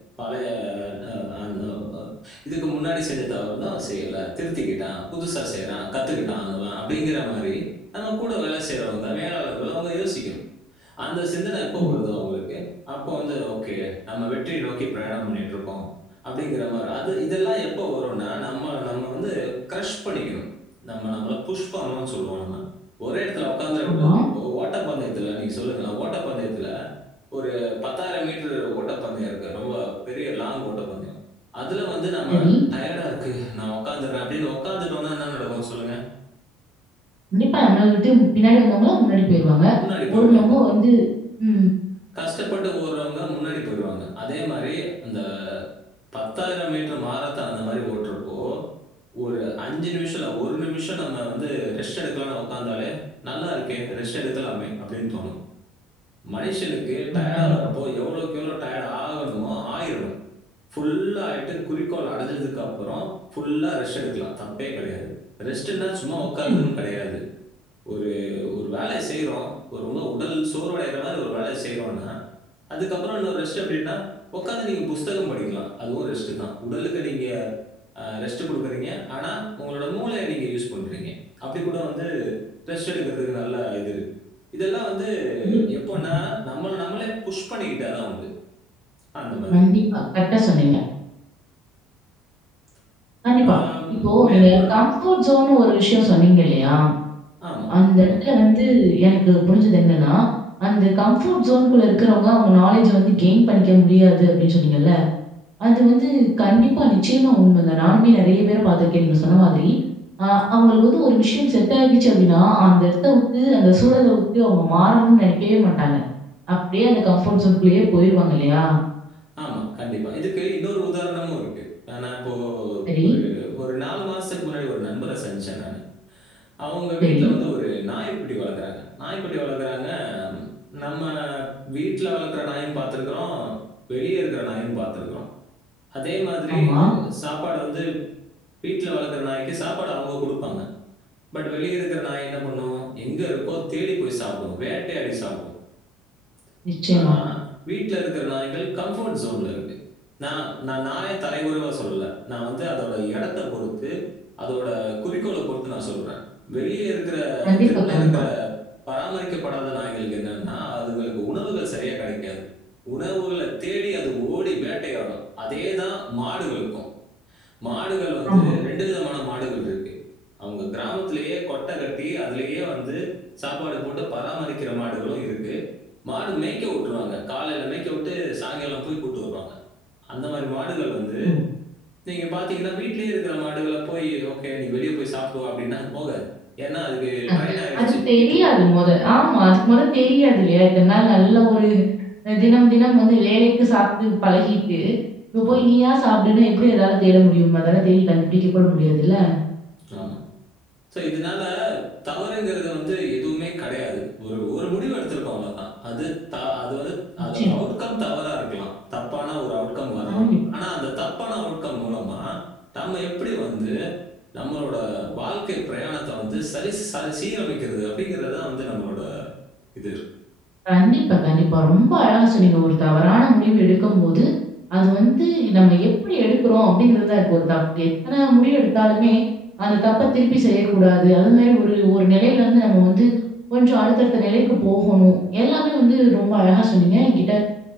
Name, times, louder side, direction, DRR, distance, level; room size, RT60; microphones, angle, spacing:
voice 1, 0.2-7.6 7.9-10.4 10.8-15.8 16.2-20.4 20.8-22.6 23.0-26.9 27.3-31.1 31.5-36.0 39.8-40.6 42.1-45.6 46.1-48.6 49.1-55.3 56.2-60.1 60.7-65.1 65.4-67.2 67.9-72.2 72.7-74.1 74.3-77.5 78.0-81.1 81.4-84.0 84.5-88.3 89.1-89.6 93.4-94.7 97.4-98.2 119.4-125.8 126.1-133.5 133.9-135.2 135.9-138.0 138.6-140.7 141.3-145.5 146.9-149.6 150.2-154.0 154.4-156.2 156.5-158.5 158.9-162.4 162.9-166.8 167.4-169.9 170.4-173.1 173.4-175.6 176.0-179.5 180.1-181.4 182.1-186.2 186.6-188.5 191.2-191.4 195.4-195.7 199.9-200.2 200.9-212.4 212.7-213.9 214.3-219.3 219.7-220.0, right 1 dB, 5° right, -7 dB, 0.9 m, -27 dB
voice 2, 23.9-24.2 32.3-32.6 37.3-39.8 40.1-41.1 41.4-41.7 57.1-57.5 66.4-66.6 85.4-85.6 86.1-86.2 89.5-90.8 93.2-93.6 94.0-96.9 97.7-100.3 100.6-105.1 105.6-109.7 110.2-116.0 116.5-118.8 122.9-123.2 127.0-127.3 136.5-136.9 146.6-147.2 157.4-158.2 168.3-168.5 181.2-181.4 187.3-191.8 192.2-194.9 195.3-199.4 207.3-207.6 210.1-210.4 220.6-224.3 224.7-229.2 229.6-233.1 233.5-237.4, equal, 50° right, -4 dB, 1.1 m, -15 dB
2.6 x 2.2 x 3.3 m, 0.83 s
cardioid pair, 160°, 0 cm